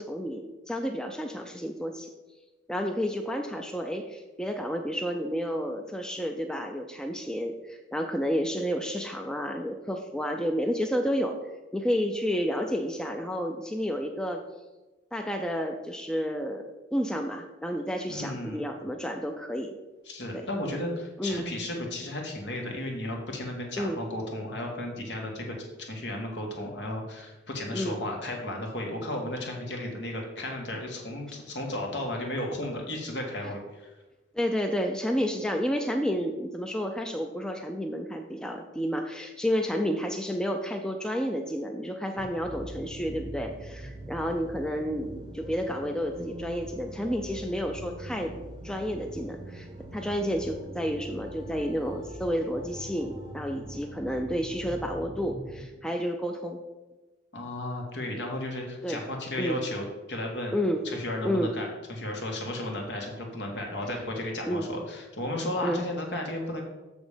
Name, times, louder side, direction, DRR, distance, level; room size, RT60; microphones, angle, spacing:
voice 1, 0.0-2.1 2.7-11.3 11.7-14.4 15.1-19.7 21.2-21.5 23.8-24.0 27.7-28.0 34.3-48.4 48.6-49.7 49.9-56.6 58.8-59.0 59.4-59.6 60.5-60.8 61.2-61.5 64.4-64.7 65.6-65.9, equal, 5° left, 4 dB, 0.4 m, -30 dB
voice 2, 18.1-18.6 20.1-25.6 25.9-33.9 57.3-60.6 60.8-66.6, left 1 dB, 70° left, 1 dB, 1.7 m, -34 dB
Rogue Planet (mystery ambient), 42.2-55.7, right 1 dB, 25° right, 0.8 m, -42 dB
7.0 x 6.3 x 5.1 m, 1.1 s
head